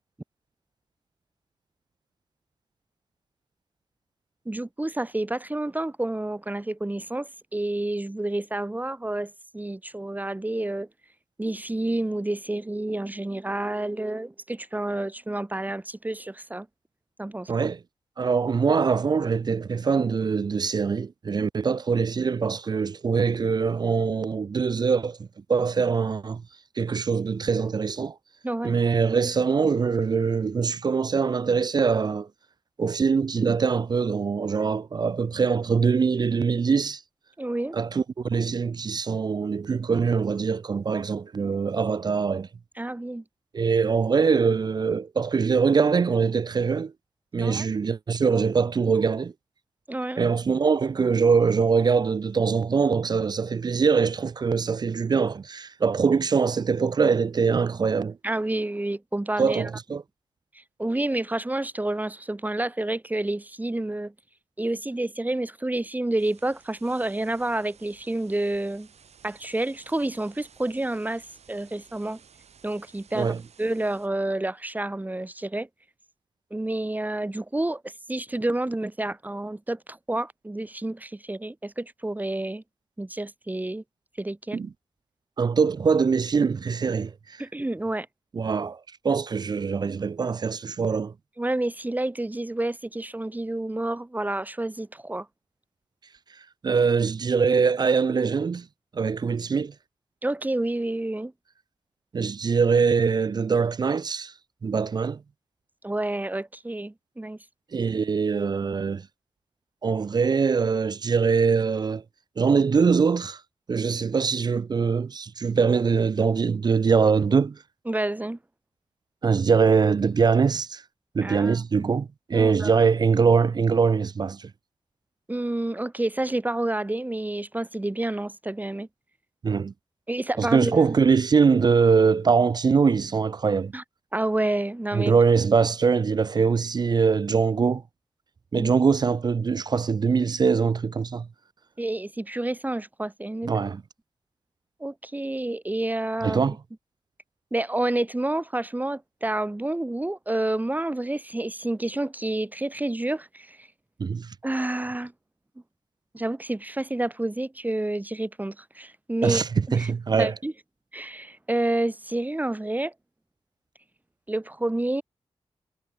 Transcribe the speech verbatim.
Du coup, ça fait pas très longtemps qu'on qu'on a fait connaissance et je voudrais savoir euh, si tu regardais euh, des films ou des séries en général. euh, Est-ce que tu peux, euh, tu peux m'en parler un petit peu sur ça? T'en penses quoi? Ouais. Alors moi avant j'étais très fan de, de séries. J'aimais pas trop les films parce que je trouvais que en deux heures tu peux pas faire un- quelque chose de très intéressant. Ouais. Mais récemment je, je- je me suis commencé à m'intéresser à- aux films qui dataient un peu dans genre à, à peu près entre deux mille et deux mille dix, Oui. à tous les films qui sont les plus connus on va dire comme par exemple euh, Avatar et tout. Ah oui. Et en vrai, euh, parce que je l'ai regardé quand j'étais très jeune, mais Ouais. je, bien sûr, j'ai pas tout regardé. Ouais. Et en ce moment, vu que je- j'en regarde de temps en temps, donc ça, ça fait plaisir et je trouve que ça fait du bien en fait. La production à cette époque-là, elle était incroyable. Ah oui, oui, oui, Toi, comparé. t'en penses quoi? Oui, mais franchement, je te rejoins sur ce point-là. C'est vrai que les films euh, et aussi des séries, mais surtout les films de l'époque, franchement, rien à voir avec les films de actuels. Je trouve ils sont plus produits en masse euh, récemment, donc ils perdent un Ouais. peu leur euh, leur charme, euh, je dirais. Mais euh, du coup, si je te demande de me faire un top trois de films préférés, est-ce que tu pourrais me dire c'est c'est lesquels? Un top trois de mes films préférés. Ouais. Waouh, je pense que je n'arriverai pas à faire ce choix-là. Ouais, mais si là ils te disent ouais, c'est question de vie ou mort, voilà, choisis trois. Euh, je dirais I Am Legend avec Will Smith. Ok, oui, oui, oui. Je dirais The Dark Knight, Batman. Oui. Ouais, ok, nice. Et euh, en vrai, euh, je dirais, euh, j'en ai deux autres. Je sais pas si je peux, si tu me permets de, d'en di- de dire euh, deux. Vas-y. Euh, Je dirais The Pianist, le Ah, pianiste du coup, et je dirais Inglor- Inglorious Bastard. hmm, ok, ça je l'ai pas regardé, mais je pense qu'il est bien, non, si t'as bien aimé. Mm. Et ça Parce que parle je de... trouve que les films de Tarantino, ils sont incroyables. Ah ouais, non mais... Inglorious Bastard, il a fait aussi euh, Django. Mais Django, c'est un peu, de- je crois, que c'est deux mille seize ou un truc comme ça. Et c'est plus récent, je crois, c'est une des plus... Ouais. Ok, et... Et euh, toi? Mais honnêtement, franchement, t'as un bon goût. Euh, moi, en vrai, c'est c'est une question qui est très très dure. Mhm. Ah, j'avoue que c'est plus facile à poser que d'y répondre. Mais, t'as Ouais. vu? Euh, je dirais en vrai, le premier.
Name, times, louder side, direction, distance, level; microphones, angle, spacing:
voice 1, 4.5-10.9 11.4-16.7 17.2-17.5 28.4-28.7 37.4-37.8 42.8-43.2 47.4-47.7 49.9-50.2 58.2-59.6 60.5-64.1 64.6-68.9 69.2-72.2 72.6-73.3 73.6-75.7 76.5-82.6 83.0-83.8 84.2-84.6 87.4-88.1 91.4-95.3 100.2-101.3 105.8-107.4 117.9-118.4 121.2-121.9 122.3-122.8 125.3-128.9 130.1-130.9 133.7-133.8 134.1-135.1 138.5-138.7 141.8-143.5 144.8-146.4 147.5-153.7 154.4-155.1 156.1-159.4 159.7-159.9 160.2-160.5 160.9-162.9 164.3-165.0, right 1 dB, 15° right, 1.0 m, -29 dB
voice 2, 17.5-17.8 18.2-26.4 26.8-28.2 28.6-32.3 32.8-37.0 37.7-42.5 43.5-46.9 47.3-49.3 50.2-58.2 59.4-60.0 73.1-73.4 84.5-84.7 85.4-87.4 88.3-88.8 89.0-91.1 96.6-98.7 98.9-99.7 102.1-104.3 104.6-105.2 107.7-109.0 109.8-112.0 112.4-113.4 113.7-117.6 119.2-120.8 121.1-124.5 129.4-129.7 130.4-133.7 134.9-137.8 138.5-141.3 143.4-143.8 146.2-146.5 154.0-154.3 159.2-160.3, right 5 dB, 40° right, 0.3 m, -23 dB
sound 1, 66.2-74.1, right 7 dB, 80° right, 6.2 m, -56 dB
wide cardioid pair, 80°, 11 cm